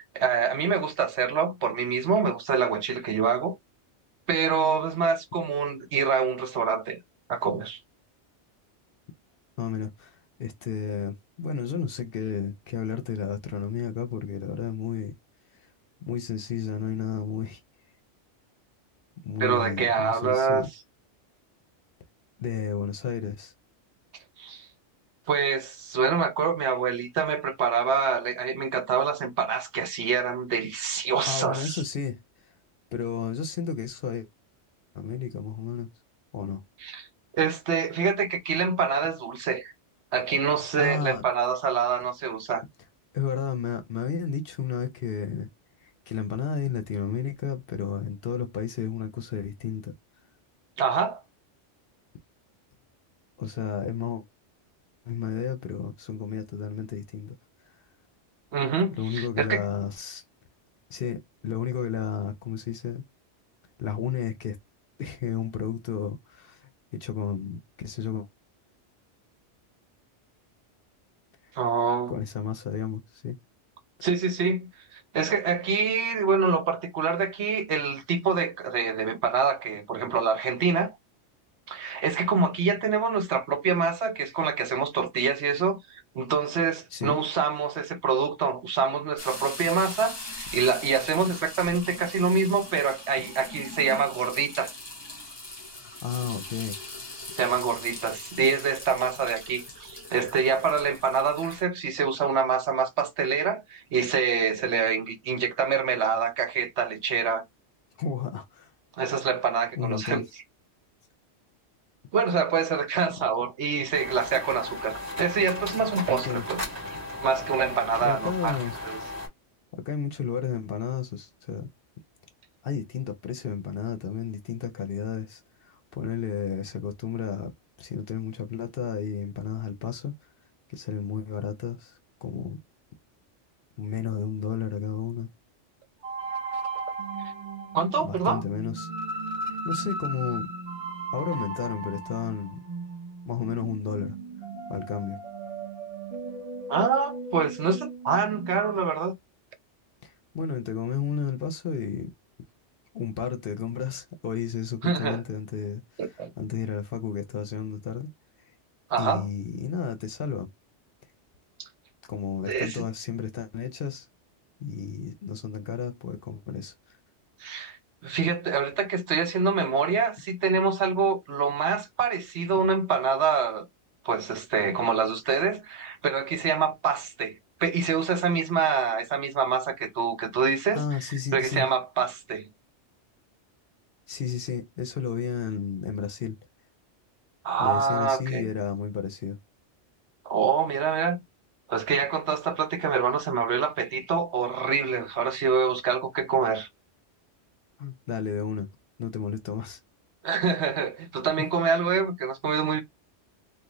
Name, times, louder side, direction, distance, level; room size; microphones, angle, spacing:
voice 1, 0.1-3.5 4.3-7.0 7.3-7.8 19.4-20.7 24.4-24.7 25.3-31.8 36.8-37.1 37.3-39.7 40.1-42.6 50.8-51.2 58.5-59.6 71.6-72.2 74.0-80.9 81.7-94.7 97.3-107.4 109.0-110.3 112.1-116.7 117.2-118.5 118.8-119.0 137.7-138.4 146.7-149.1 154.8-155.2 156.0-156.3 158.9-159.3 161.6-161.7 162.5-162.8 167.4-167.8 168.0-173.7 174.0-180.8 181.3-182.5 187.4-188.5 190.3-191.2 191.7-196.7 200.2-202.8, right 6 dB, 70° right, 1.1 m, -26 dB
voice 2, 9.6-15.2 16.1-17.6 19.2-20.7 22.4-23.5 31.3-32.2 32.9-34.3 34.9-35.9 36.3-36.6 40.8-41.2 43.1-45.5 45.8-49.9 53.4-54.2 55.1-57.4 59.0-60.2 60.9-63.0 63.8-64.6 65.0-68.3 72.1-73.4 86.9-87.2 95.7-96.8 108.0-108.7 109.8-110.2 116.3-116.4 118.0-118.8 119.7-121.7 122.6-125.4 125.7-127.5 127.8-130.1 130.7-132.6 133.8-135.3 138.0-138.9 139.4-140.5 141.1-142.6 143.3-144.2 144.7-145.2 150.0-152.1 152.9-158.1 159.0-160.5 162.1-164.1 164.6-166.7 180.7-181.7 184.1-186.4 187.6-189.4 197.8-198.7 199.0-199.8, left 8 dB, 60° left, 0.8 m, -32 dB
sound 1, 89.2-101.6, left 2 dB, 20° left, 1.2 m, -41 dB
sound 2, 113.9-119.3, left 1 dB, 20° right, 2.2 m, -36 dB
sound 3, 136.0-148.8, right 3 dB, 40° right, 0.6 m, -36 dB
3.7 x 2.3 x 3.0 m
omnidirectional pair, 1.2 m